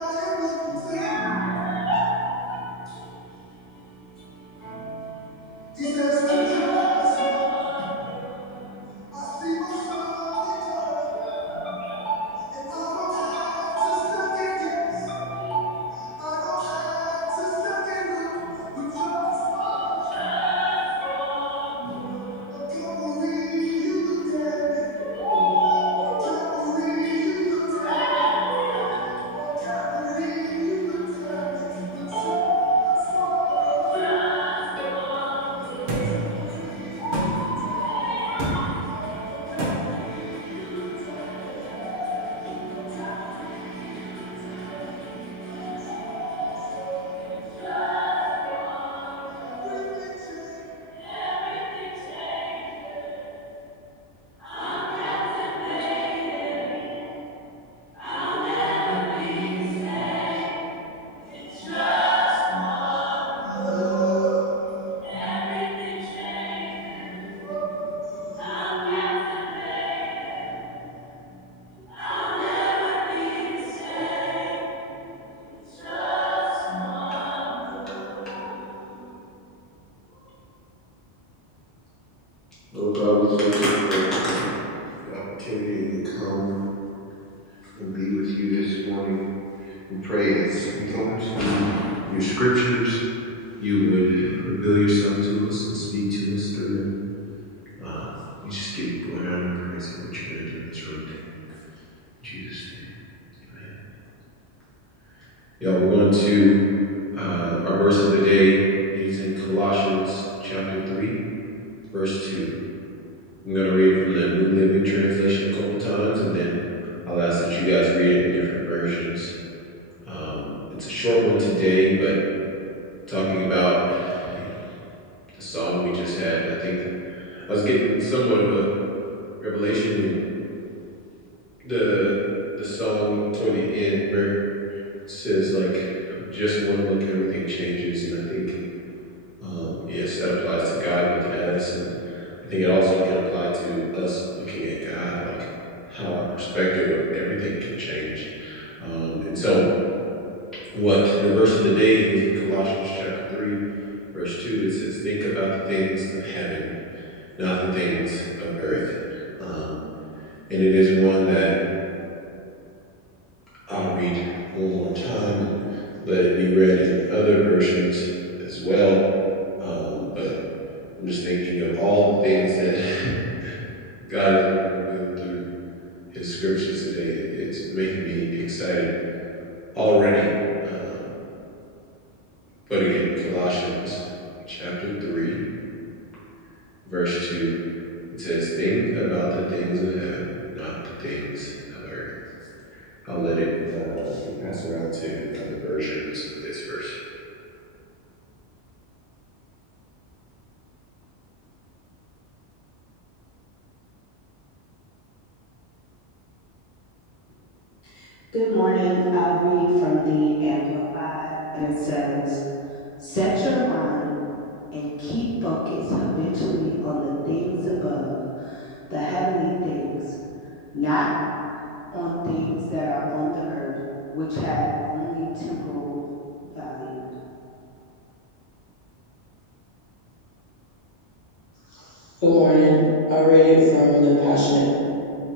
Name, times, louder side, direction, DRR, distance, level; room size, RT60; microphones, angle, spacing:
voice 1, 0.0-53.4 54.4-57.3 57.9-71.5 71.9-79.3 82.7-84.4 84.9-86.7 87.7-89.3 89.6-93.0 93.6-96.9 97.8-101.2 101.5-101.6 102.2-102.9 103.5-103.8 105.1-105.3 105.6-106.6 107.1-108.6 108.9-111.1 111.9-112.5 113.4-116.5 117.1-119.3 120.0-122.2 123.1-124.7 125.4-128.7 129.4-130.2 131.6-132.1 132.5-134.3 134.7-138.4 139.4-145.5 145.9-149.6 150.5-159.8 160.1-161.5 163.7-169.0 169.6-170.3 171.0-173.6 174.1-175.5 176.1-178.9 179.7-180.3 180.6-181.1 182.7-184.0 184.5-185.4 186.8-187.5 188.1-192.1 192.7-197.0, equal, ahead, -12 dB, 1.2 m, -25 dB
sound 1, 35.9-36.1 37.1-37.3 38.4-38.6 39.6-39.7, right 1 dB, 55° right, 0.8 m, -25 dB
voice 2, 207.8-212.4 212.7-214.2 214.7-220.0 220.7-221.1 221.9-223.8 224.1-226.0 226.5-227.1, equal, 40° left, -10 dB, 0.7 m, -25 dB
voice 3, 232.2-234.7, left 1 dB, 80° left, -11 dB, 1.6 m, -16 dB
3.5 x 3.4 x 2.8 m, 2.7 s
omnidirectional pair, 1.2 m